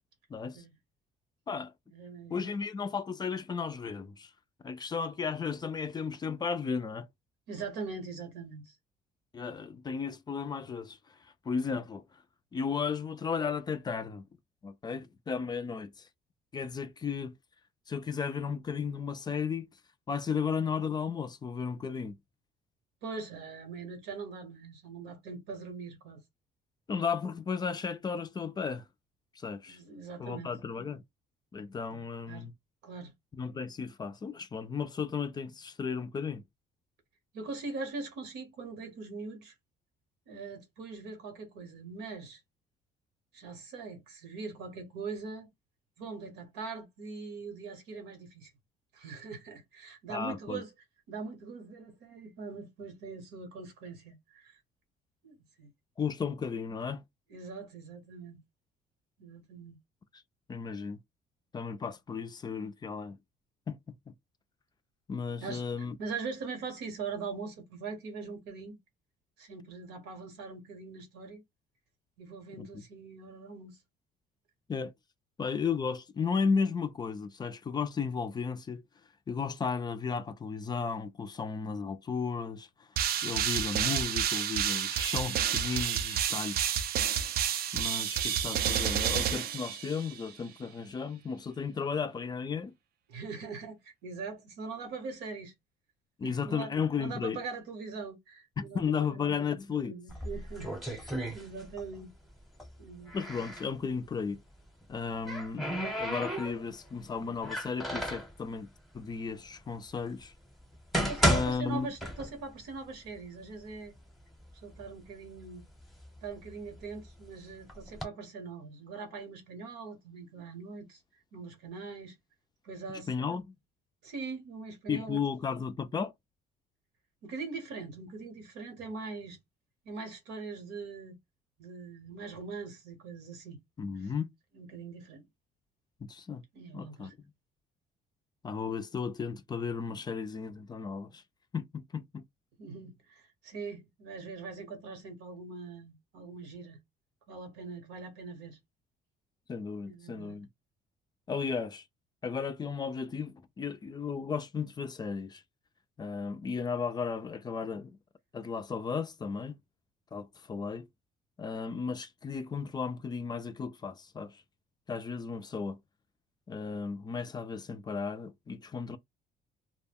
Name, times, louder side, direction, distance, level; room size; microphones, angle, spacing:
voice 1, 0.3-0.6 1.5-1.7 2.3-4.3 4.6-7.1 9.3-11.0 11.5-12.0 12.5-14.3 14.6-16.1 16.5-17.3 17.9-19.7 20.1-22.2 26.9-28.9 29.4-29.8 30.2-31.0 31.5-32.5 33.3-36.4 50.1-50.6 56.0-57.0 60.5-61.0 61.5-63.2 63.7-63.8 65.1-65.9 72.6-72.7 74.7-74.9 75.4-78.8 79.3-82.7 83.2-86.7 87.7-92.7 96.2-97.4 98.6-100.0 103.1-104.4 104.9-105.7 106.0-108.7 108.9-110.3 111.2-111.9 123.1-123.5 124.9-126.1 133.8-134.3 136.0-136.4 136.7-137.1 138.4-141.2 141.5-142.2 149.5-150.5 151.3-151.8 152.2-155.4 156.0-158.0 158.3-159.6 160.1-160.9 161.4-164.4 164.9-165.8 166.5-169.0, left 5 dB, 25° left, 0.3 m, -34 dB
voice 2, 1.9-2.4 7.5-8.7 23.0-26.2 29.7-30.6 31.9-32.5 32.8-33.1 37.3-39.5 40.3-42.4 43.3-45.5 46.0-48.5 48.9-50.7 51.1-54.6 55.2-55.7 57.3-58.4 59.2-59.8 65.4-65.6 66.0-68.8 69.4-71.4 72.2-73.8 93.1-95.5 96.2-96.7 97.0-99.6 99.8-102.1 102.8-103.3 111.1-113.9 114.6-115.7 116.2-121.0 121.3-122.2 122.6-123.4 124.0-125.2 127.2-129.4 129.8-131.2 131.6-133.6 134.0-134.1 134.5-135.3 136.5-137.1 142.6-146.8 147.3-148.6 149.9-150.4, right 4 dB, 90° right, 1.1 m, -42 dB
sound 1, 83.0-90.2, right 9 dB, 65° right, 0.4 m, -30 dB
sound 2, 100.1-102.0 102.3-103.7 104.8-106.9 107.4-108.3 109.1-109.2 109.9-110.0 110.6-112.6 112.9-113.0 113.7-113.8 114.2-114.9 115.4-117.1 117.7-118.0, equal, ahead, 0.8 m, -33 dB
2.1 x 2.1 x 3.4 m
cardioid pair, 110°, 17 cm